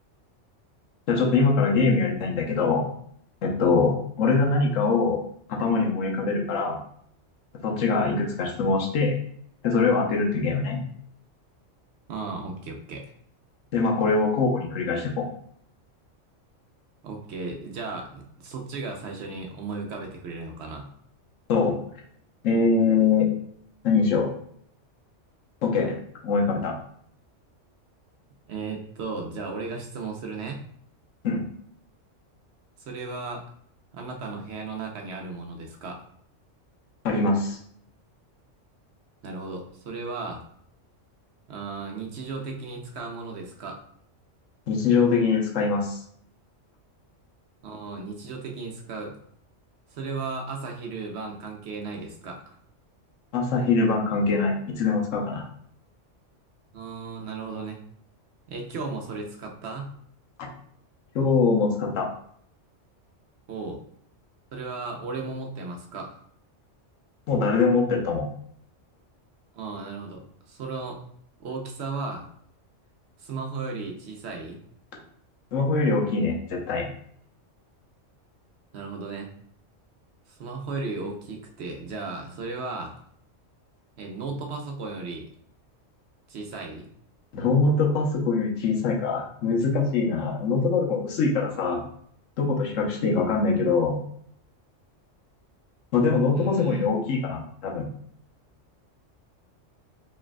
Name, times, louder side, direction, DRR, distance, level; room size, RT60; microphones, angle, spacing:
voice 1, 1.1-2.9 3.4-5.2 5.5-6.8 7.6-9.2 9.6-10.8 13.7-15.3 21.5-21.8 22.4-23.3 23.8-24.3 25.6-26.0 26.2-26.7 31.2-31.4 37.0-37.6 44.7-46.0 53.3-55.4 60.4-60.5 61.1-62.1 67.3-68.3 75.5-76.8 87.3-91.8 92.4-94.0 95.9-97.9, left 4 dB, 85° left, 0 dB, 1.2 m, -23 dB
voice 2, 12.1-13.0 17.0-20.9 28.5-30.6 32.8-33.4 33.9-36.0 39.2-40.4 41.5-43.8 47.6-49.1 49.9-52.6 56.7-57.8 58.5-59.9 63.5-63.8 64.5-66.2 69.5-70.2 70.5-71.0 71.4-72.3 73.2-74.6 78.7-79.3 80.3-83.0 84.0-85.3 86.3-86.9 96.3-96.9, right 3 dB, 65° right, 2 dB, 0.9 m, -35 dB
4.9 x 3.2 x 2.2 m, 0.64 s
omnidirectional pair, 1.3 m